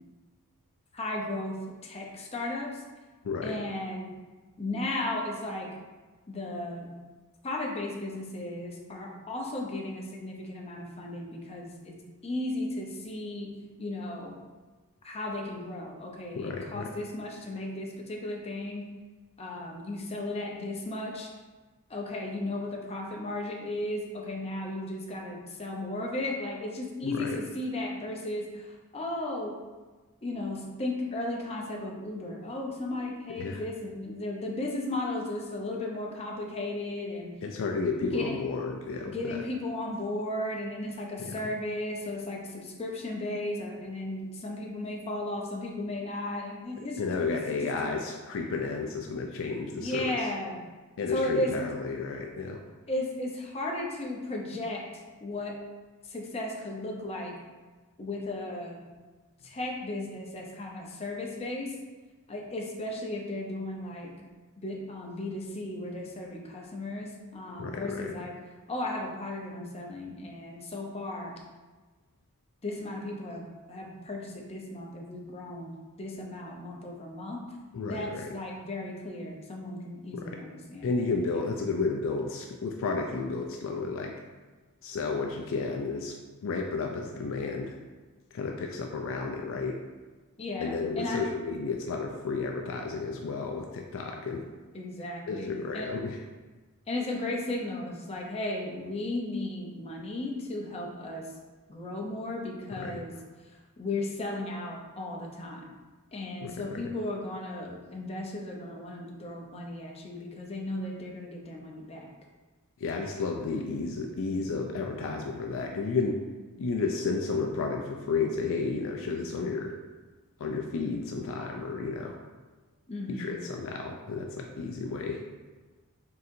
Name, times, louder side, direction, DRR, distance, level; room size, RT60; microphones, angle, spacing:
voice 1, 0.9-2.7 3.4-4.1 4.6-5.7 6.3-6.9 7.4-13.5 13.8-14.4 15.0-18.9 19.4-21.3 21.9-29.5 30.2-37.3 38.0-38.4 39.0-47.9 49.7-50.6 51.1-51.6 52.9-55.6 56.0-57.4 58.0-58.8 59.4-61.7 62.3-64.1 64.6-68.3 68.7-71.3 72.6-73.4 73.7-75.7 76.0-77.4 77.9-81.0 90.4-91.2 94.7-95.9 96.9-101.3 101.7-103.1 103.8-105.7 106.1-112.1 122.9-123.4, left 2 dB, 30° left, -1 dB, 0.7 m, -35 dB
voice 2, 3.2-3.6 16.3-16.9 27.0-27.4 33.4-33.6 37.4-39.4 41.2-41.3 47.0-50.1 51.0-52.6 67.6-68.1 77.7-78.3 80.1-80.4 80.8-84.1 84.8-86.1 86.4-87.8 88.3-89.8 90.6-94.5 95.3-96.2 102.8-103.0 106.4-106.8 112.8-116.2 116.6-119.7 120.4-122.1 123.1-125.2, left 4 dB, 65° left, 2 dB, 0.4 m, -32 dB
4.1 x 3.8 x 2.6 m, 1.3 s
head